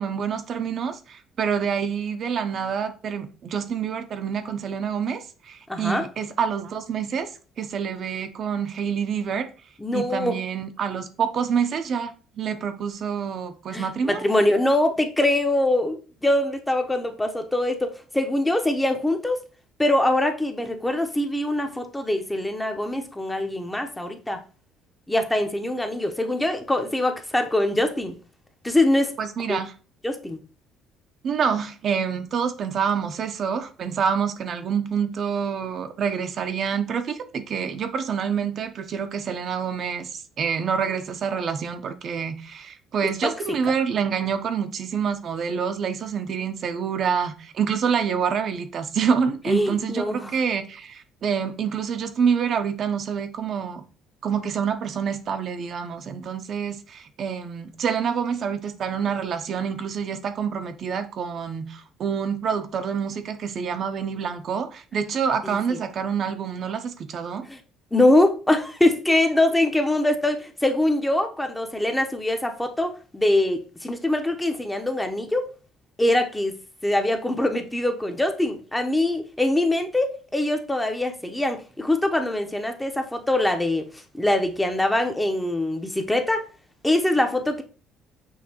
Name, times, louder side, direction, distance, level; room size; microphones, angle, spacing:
voice 1, 0.0-7.3 7.6-9.5 9.9-14.3 29.2-29.7 31.2-53.8 54.2-67.4, right 7 dB, 55° right, 0.5 m, -27 dB
voice 2, 5.7-6.0 9.8-10.4 13.7-16.0 16.2-17.9 18.1-19.4 19.8-24.4 25.1-28.1 28.6-29.1 29.5-29.6 30.0-30.4 43.2-43.3 49.5-50.3 65.4-65.8 67.5-67.6 67.9-75.5 76.0-76.5 76.8-83.9 84.2-86.4 86.8-87.6, left 1 dB, 10° left, 0.6 m, -23 dB
6.3 x 2.6 x 2.8 m
cardioid pair, 95°, 0 cm